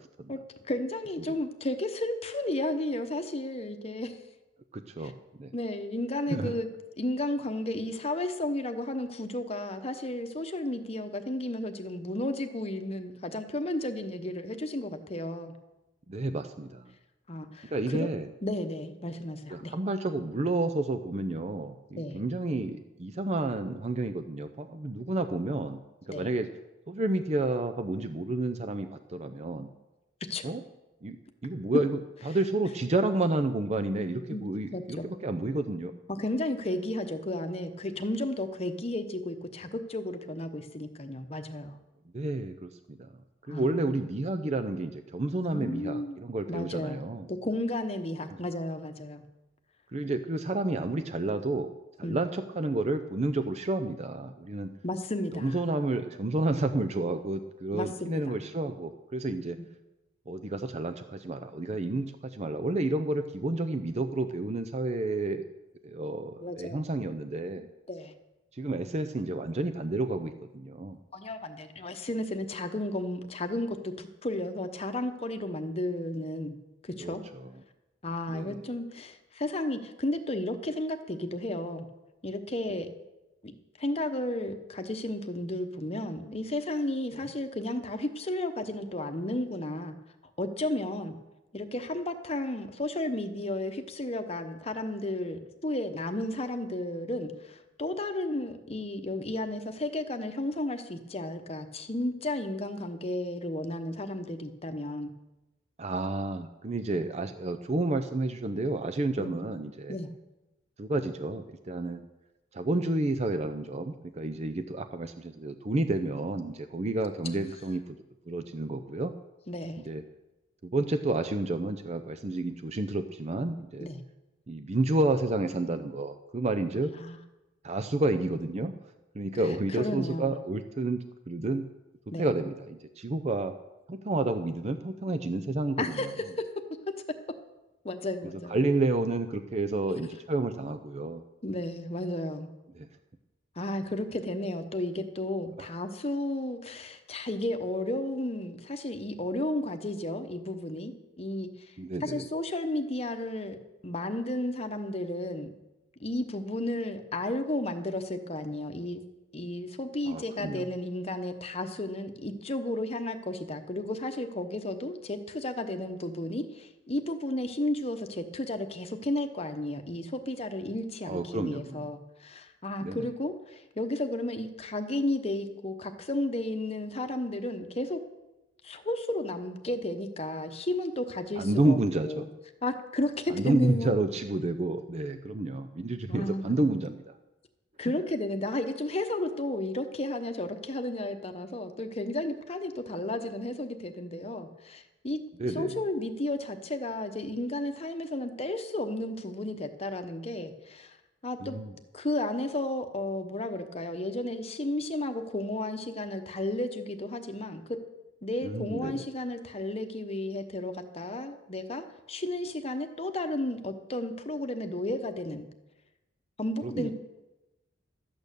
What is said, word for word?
어 굉장히 좀 되게 슬픈 이야기예요 사실 이게. 그쵸. 네. 네. 인간의 그 인간관계 이 사회성이라고 하는 구조가 사실 소셜 미디어가 생기면서 지금 무너지고 있는 가장 표면적인 얘기를 해 주신 것 같아요. 네 맞습니다. 아 그러니까 그렇 이게 네네. 말씀하세요. 그 네. 한 발자국 물러서서 보면요. 이게 네. 굉장히 이상한 환경이거든요. 봐 누구나 보면 그러니까 네. 만약에 소셜 미디어가 뭔지 모르는 사람이 봤더라면 그쵸. '어? 이 이거 뭐야? 이거 다들 서로 지 자랑만 하는 공간이네.' 이렇게 음 보이 그렇죠. 이렇게밖에 안 보이거든요. 아 굉장히 괴기하죠. 그 안에 괴 점점 더 괴기해지고 있고 자극적으로 변하고 있으니깐요. 맞아요. 네 그렇습니다. 그리고 원래 우리 아. 미학이라는 게 이제 겸손함의 미학 음 이런 걸 맞아요. 배우잖아요. 또 공간의 미학. 맞아요, 맞아요. 그리고 이제 그 사람이 아무리 잘나도 잘난 음. 척하는 거를 본능적으로 싫어합니다. 우리는 맞습니다. 겸손함을 겸손한 사람을 좋아하고 그런 티 내는 걸 맞습니다. 싫어하고 그래서 인제 음. "어디 가서 잘난 척하지 마라. 어디 가서 있는 척하지 말라." 원래 이런 거를 기본적인 미덕으로 배우는 사회 어 의 맞아요. 형상이었는데 네. 지금 SNS는 이제 완전히 반대로 가고 있거든요. 전혀 반대로 SNS는 작은 것 작은 것도 부풀려서 자랑거리로 만드는 그쵸? 그렇죠. 아 이거 네. 좀 세상이 근데 또 이렇게 생각되기도 해요. 네. 이렇게 이 생각을 가지신 분들 보면 '이 세상이 네. 사실 그냥 다 휩쓸려 가지는 또 않는구나.' 어쩌면 이렇게 한바탕 소셜 미디어에 휩쓸려 간 사람들 후에 남은 사람들은 또 다른 이 여 이 안에서 세계관을 형성할 수 있지 않을까. 진짜 인간관계를 원하는 사람들이 있다면. 아 근데 이제 아시 어 좋은 말씀 해 주셨는데요. 아쉬운 네. 점은 이제 네. 두 가지죠. 일단은 자본주의 사회라는 점 그러니까 이제 이게 또 아까 말씀하셨던 대로 돈이 되면 인제 거기가 경쟁성이 부르 부러지는 거고요. 네. 인제 두 번째 또 아쉬운 점은 제가 말씀드리긴 조심스럽지만 이제 네. 이 민주화 세상에 산다는 거 그 말인즉 아. 다수가 이기거든요. 그러니까 오히려 소수가 그러네요. 옳든 그르든 도태가 네. 됩니다. 이제 지구가 평평하다고 믿으면 평평해지는 세상이거든요. 맞아요. 맞아요, 그래서 맞아요. 갈릴레오는 그렇게 해서 인제 처형을 당하고요. 네 맞아요. 네. 아 그렇게 되네요. 또 이게 또 다수 자 이게 어려운 사실 이 어려운 과제죠 이 부분이. 이 사실 네네. 소셜 미디어를 만든 사람들은 이 부분을 알고 만들었을 거 아니에요. 이 이 아 '소비재가 그럼요. 되는 인간의 다수는 이쪽으로 향할 것이다.' 그리고 사실 거기서도 재투자가 되는 부분이 이 부분에 힘주어서 재투자를 계속 해낼 거 아니에요 이 소비자를 잃지 어 않기 그럼요, 그럼요. 위해서. 아 네네. 그리고 여기서 그러면 이 각인이 돼 있고 각성돼 있는 사람들은 계속 소수로 남게 되니까 힘은 또 가질 수가 반동분자죠. 없고. 아 그렇게 되네요. 반동분자로 치부되고 네 그럼요. 민주주의에서 아. 반동분자입니다. 그렇게 되는데 아 이게 좀 해석을 또 이렇게 하냐 저렇게 하느냐에 따라서 또 굉장히 판이 또 달라지는 해석이 되는데요. 이 네네. 소셜 미디어 자체가 이제 인간의 삶에서는 뗄 수 없는 부분이 됐다라는 게 아 또 음. 그 안에서 어 뭐라 그럴까요? 예전에 심심하고 공허한 시간을 달래주기도 하지만 그 내 음 공허한 네네. 시간을 달래기 위해 들어갔다가 내가 쉬는 시간에 또 다른 어떤 프로그램의 노예가 되는 그럼요. 반복된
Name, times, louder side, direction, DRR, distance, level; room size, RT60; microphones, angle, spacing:
voice 1, 0.7-4.2 5.0-5.1 5.5-6.7 7.0-15.5 17.3-18.1 18.4-19.7 22.0-22.2 26.1-26.3 30.3-30.5 34.3-34.5 34.7-35.1 36.1-41.8 43.5-43.9 45.4-46.2 46.5-47.0 47.3-49.2 52.0-52.2 54.8-55.6 57.7-58.5 59.6-59.7 66.4-66.8 67.9-68.1 71.1-76.6 76.8-77.2 78.0-81.9 82.2-82.9 83.4-83.5 83.8-89.9 90.4-91.1 91.5-105.1 109.2-109.4 109.9-110.1 119.5-119.8 123.8-124.0 126.8-127.2 129.7-130.4 132.1-132.3 135.8-136.5 137.8-138.6 139.9-140.1 141.4-142.5 143.6-151.5 152.0-153.6 153.8-155.5 156.0-159.0 159.3-178.0 178.6-181.8 182.0-182.3 182.6-183.9 186.1-186.9 187.8-201.0 201.2-201.5 201.9-207.6 208.2-215.4 216.4-216.9, left 1 dB, 30° left, 7 dB, 0.9 m, -33 dB
voice 2, 4.7-5.5 6.3-6.5 16.1-16.9 17.7-18.3 19.5-25.8 26.1-26.5 26.9-29.7 30.4-30.6 31.0-31.2 31.4-32.0 32.3-35.9 42.1-43.1 43.5-47.3 49.9-51.7 52.0-54.7 55.3-59.6 60.3-65.4 65.8-67.7 68.5-71.0 77.0-77.5 78.3-78.6 105.8-110.0 110.8-112.1 112.5-118.0 118.3-119.1 119.9-120.0 120.6-123.9 124.5-126.9 127.6-128.7 129.1-131.6 132.2-133.5 133.9-136.1 138.5-141.2 142.8-142.9 145.6-145.7 151.8-152.2 160.0-160.6 171.0-171.9 172.8-173.1 181.4-182.3 183.3-187.1 195.4-195.8 201.4-201.7 208.4-209.0 216.6-216.9, right 2 dB, 35° right, 9 dB, 0.5 m, -30 dB
13.0 x 8.7 x 6.8 m, 1.0 s
head